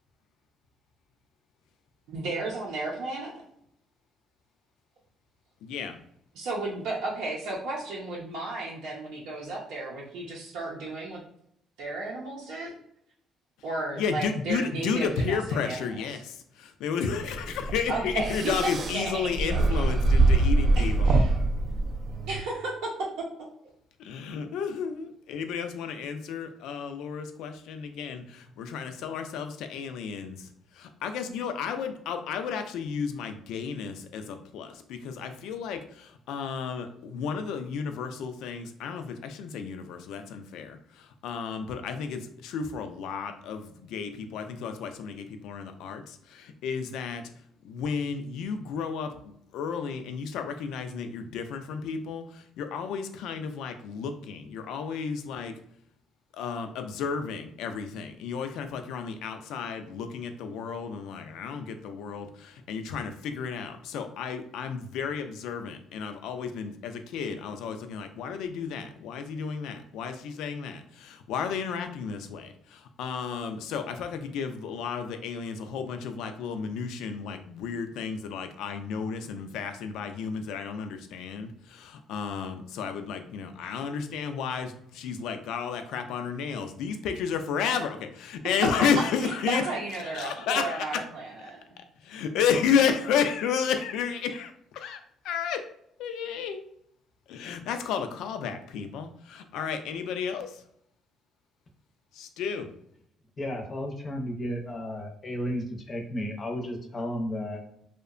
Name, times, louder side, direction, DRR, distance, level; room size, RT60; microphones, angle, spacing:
voice 1, 2.1-3.4 6.3-11.2 11.8-12.8 13.6-16.1 17.9-18.5 18.8-20.4 20.8-21.4 22.2-23.2 89.2-91.8, right 2 dB, 80° right, -4 dB, 0.6 m, -34 dB
voice 2, 5.6-6.0 14.0-21.1 24.0-30.5 30.8-40.8 41.2-47.2 47.6-55.5 56.4-89.7 90.0-91.0 92.0-95.0 95.2-95.6 96.0-96.6 97.3-100.5 102.2-102.7, left 6 dB, 80° left, 7 dB, 0.3 m, -32 dB
sound 1, 17.2-22.4, right 2 dB, 40° right, 0.3 m, -24 dB
voice 3, 103.4-107.6, equal, 30° left, 2 dB, 0.5 m, -33 dB
2.8 x 2.1 x 2.4 m, 0.72 s
cardioid pair, 130°, 0 cm